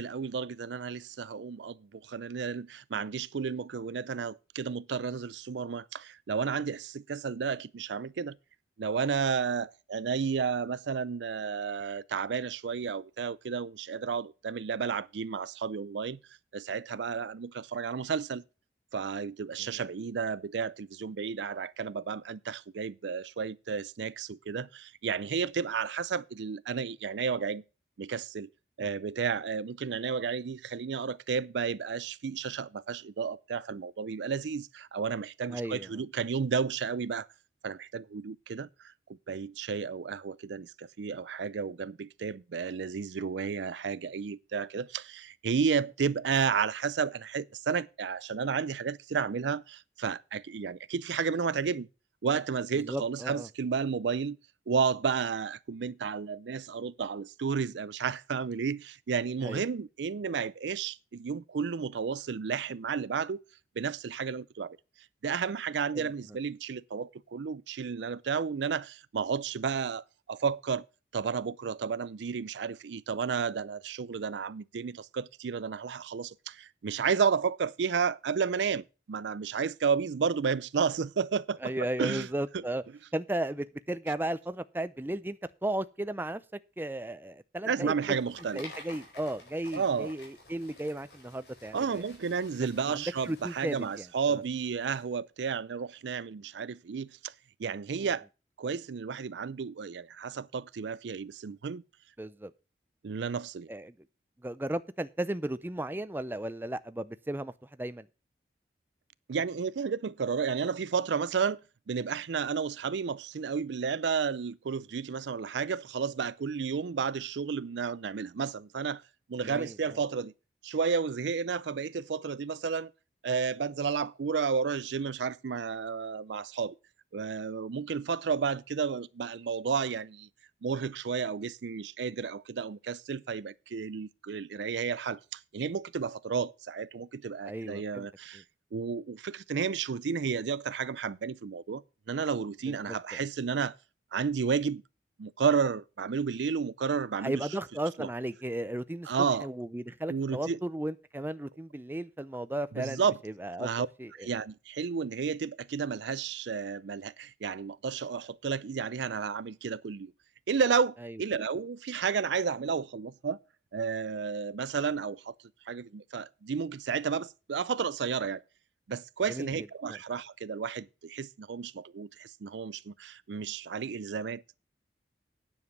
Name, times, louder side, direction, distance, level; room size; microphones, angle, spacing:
voice 1, 0.0-8.4 8.8-16.2 16.5-18.4 18.9-27.6 28.0-28.5 28.8-37.3 37.6-38.7 39.3-51.9 52.2-54.4 54.7-63.4 63.8-64.8 65.2-70.9 71.1-81.7 82.0-82.3 82.5-82.6 87.7-88.6 89.7-90.1 91.7-97.3 97.6-98.3 98.6-101.8 103.0-103.7 109.3-111.6 111.9-119.0 119.3-120.3 120.6-122.9 123.2-126.7 127.1-130.3 130.6-138.4 138.7-141.8 142.1-143.8 144.1-144.8 145.2-147.5 148.0-148.1 149.1-149.5 150.1-150.6 152.7-153.2 153.6-153.9 154.2-160.1 160.5-163.4 163.7-165.3 165.7-168.4 168.9-174.6, right 6 dB, 85° right, 0.5 m, -32 dB
voice 2, 35.5-36.0 52.8-53.5 59.4-59.6 65.9-66.1 81.6-82.8 83.1-86.4 86.8-87.9 88.5-92.0 92.9-94.4 98.0-98.1 102.2-102.5 103.7-103.9 104.4-108.1 119.4-120.0 137.5-138.1 138.3-138.4 142.7-143.3 147.2-149.1 149.4-153.7 154.0-154.3 161.0-161.2 169.3-170.0, right 1 dB, 10° right, 0.4 m, -35 dB
sound 1, 87.9-95.0, left 2 dB, 75° left, 4.5 m, -52 dB
9.7 x 7.2 x 6.0 m
head